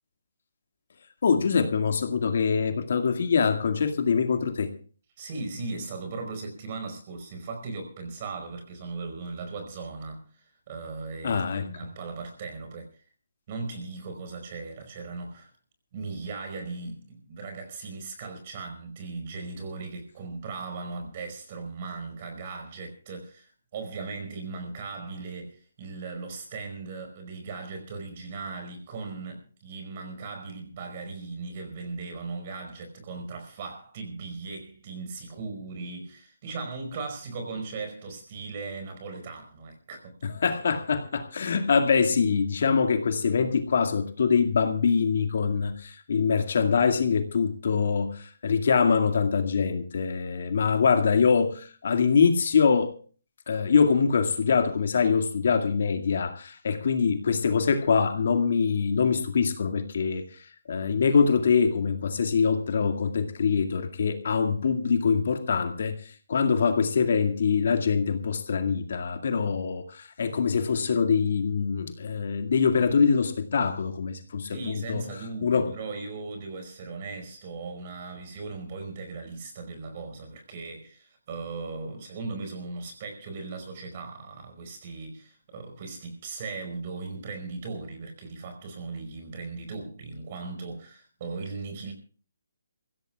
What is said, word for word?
Oh Giuseppe, ma ho saputo che hai portato tua figlia al concerto dei Me contro te. Sì, sì, è stato proprio settimana scorsa, infatti ti ho pensato perché sono venuto nella tua zona, eh, e Ah, in ecco. a Pala Partenope. Non ti dico cosa c'era, c'erano migliaia di ragazzini scalcianti, genitori che compravano a destra un manca, gadget, ovviamente immancabile il- lo stand dei gadget originali con gli immancabili bagarini che vendevano gadget contraffatti, biglietti insicuri, diciamo un classico concerto stile napoletano, ecco. Vabbè, sì, diciamo che questi eventi qua, soprattutto dei bambini con il merchandising e tutto, richiamano tanta gente. Ma guarda, io all'inizio, eh, io comunque ho studiato, come sai, io ho studiato i media e quindi queste cose qua non mi, non mi stupiscono perché eh, i me contro te, come in qualsiasi altro content creator che ha un pubblico importante, quando fa questi eventi la gente è un po' stranita, però è come se fossero dei, mh, eh, degli operatori dello spettacolo, come se fosse Sì, appunto senza dubbio, uno. però io devo essere onesto, ho una visione un po' integralista della cosa, perché eh, secondo me sono uno specchio della società, questi, eh, questi pseudo imprenditori, perché di fatto sono degli imprenditori, in quanto eh, il nichilismo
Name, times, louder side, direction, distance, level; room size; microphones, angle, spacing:
voice 1, 1.2-4.7 11.2-11.7 40.2-52.9 53.5-60.2 60.7-65.9 66.3-75.0 75.4-75.7, left 5 dB, 60° left, 2.1 m, -24 dB
voice 2, 5.2-10.2 10.7-12.9 13.5-15.5 15.9-40.1 74.5-91.9, right 3 dB, 35° right, 5.0 m, -38 dB
27.0 x 16.0 x 2.4 m
hypercardioid pair, 160°, 0 cm